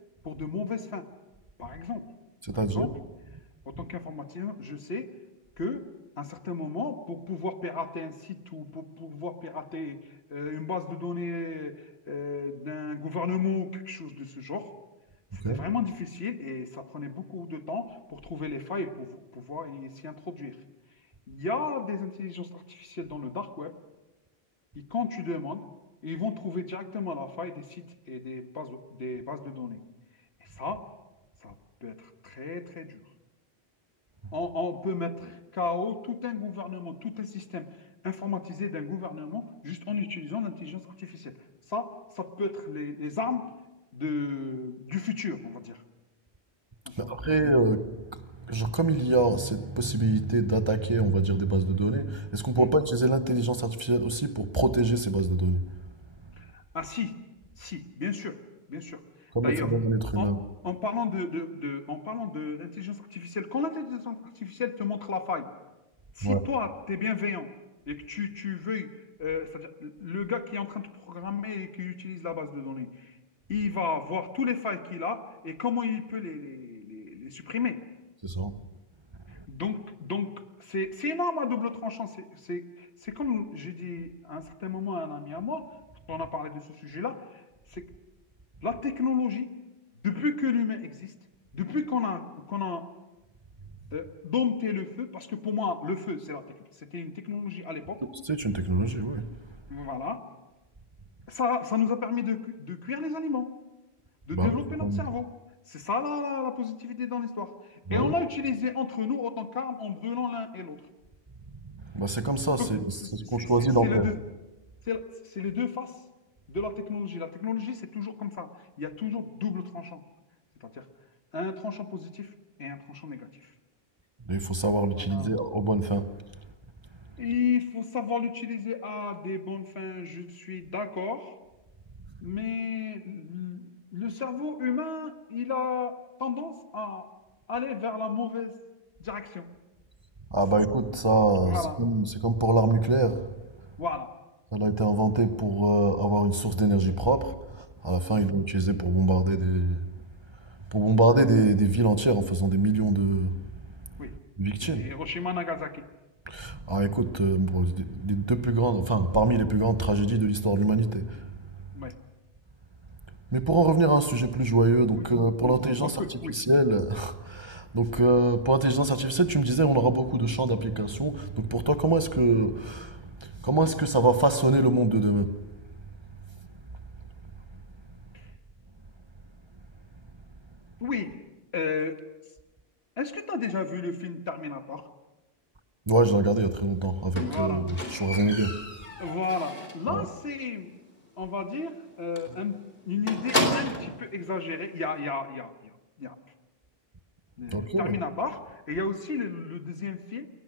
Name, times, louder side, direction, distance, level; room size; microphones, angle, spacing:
voice 1, 0.2-1.1 1.6-2.1 2.5-2.9 3.7-5.1 5.6-5.9 6.2-10.0 10.3-14.7 15.5-20.6 21.3-23.8 24.8-25.6 26.0-29.8 30.4-30.8 31.4-31.5 31.8-33.0 34.3-37.7 38.0-41.4 41.7-43.5 43.9-45.8 46.9-47.2 52.6-52.7 56.4-57.1 57.6-58.4 58.7-59.0 59.4-59.7 60.2-60.3 60.6-65.5 66.2-67.5 67.9-68.9 69.2-73.1 73.5-77.8 79.3-80.3 80.6-85.7 86.1-87.2 87.7-87.8 88.6-89.5 90.0-91.1 91.5-92.8 93.9-96.4 96.8-98.0 99.7-100.2 101.3-103.5 104.3-105.3 105.7-110.8 112.6-112.7 113.2-114.2 114.9-115.9 116.5-118.5 118.8-120.0 120.6-120.9 121.3-122.3 122.6-123.3 125.0-125.3 127.2-131.3 132.2-137.1 137.5-138.6 139.0-139.5 141.4-141.8 143.8-144.1 148.1-148.2 150.9-151.0 154.0-154.1 154.6-155.8 161.7-162.0 164.9-165.0 165.4-166.4 178.1-178.2 180.8-181.2 181.5-182.0 183.0-184.8 187.1-187.7 189.0-190.7 191.2-195.7 196.0-196.2 197.4-200.3, left 5 dB, 80° left, 1.9 m, -33 dB
voice 2, 2.5-2.9 3.8-3.9 15.4-15.6 47.0-55.6 59.3-60.4 66.2-66.4 78.2-78.5 98.2-99.3 104.3-105.0 107.9-108.1 111.9-114.1 124.3-126.1 140.3-143.3 144.5-149.9 150.7-153.4 154.4-154.9 156.3-161.3 163.3-166.0 166.3-175.4 185.9-188.6 189.9-190.0 197.5-197.9, right 2 dB, 25° right, 1.1 m, -24 dB
Squeak, 187.2-189.9 190.3-190.7 190.9-191.0 191.4-191.5 191.8-191.9 192.2-194.0 194.8-194.9, left 1 dB, 60° left, 4.2 m, -31 dB
29.5 x 22.0 x 6.3 m
omnidirectional pair, 1.1 m